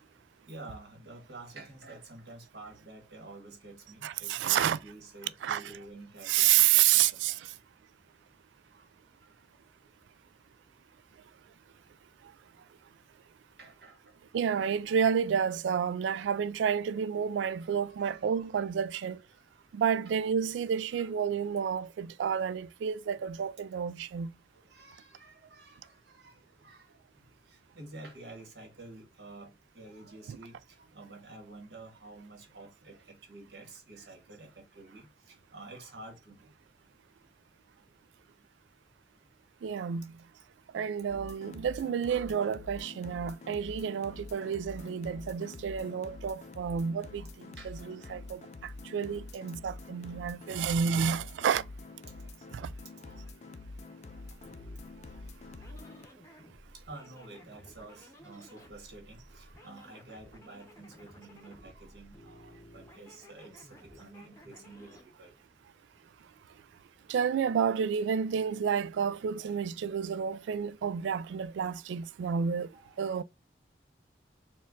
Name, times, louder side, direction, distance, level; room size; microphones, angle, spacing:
voice 1, 0.4-7.6 8.7-8.9 9.3-9.4 13.6-14.2 17.5-18.5 18.9-19.0 19.4-19.6 20.0-20.1 20.9-21.1 23.4-23.5 24.5-36.5 47.2-47.3 47.6-48.2 52.0-52.4 52.9-53.3 54.4-54.5 55.9-56.3 56.7-65.3 69.4-69.7 72.7-73.2, right 2 dB, 65° right, 1.6 m, -50 dB
voice 2, 4.0-4.8 5.4-5.6 6.3-7.5 14.3-19.2 19.7-24.3 30.3-30.4 39.6-40.1 40.7-51.6 52.5-52.7 67.1-72.7 73.0-73.2, right 8 dB, 80° right, 0.3 m, -30 dB
sound 1, 41.1-56.1, left 3 dB, 35° left, 0.3 m, -47 dB
sound 2, 54.2-65.1, left 1 dB, 15° left, 0.8 m, -55 dB
4.4 x 2.4 x 3.7 m
head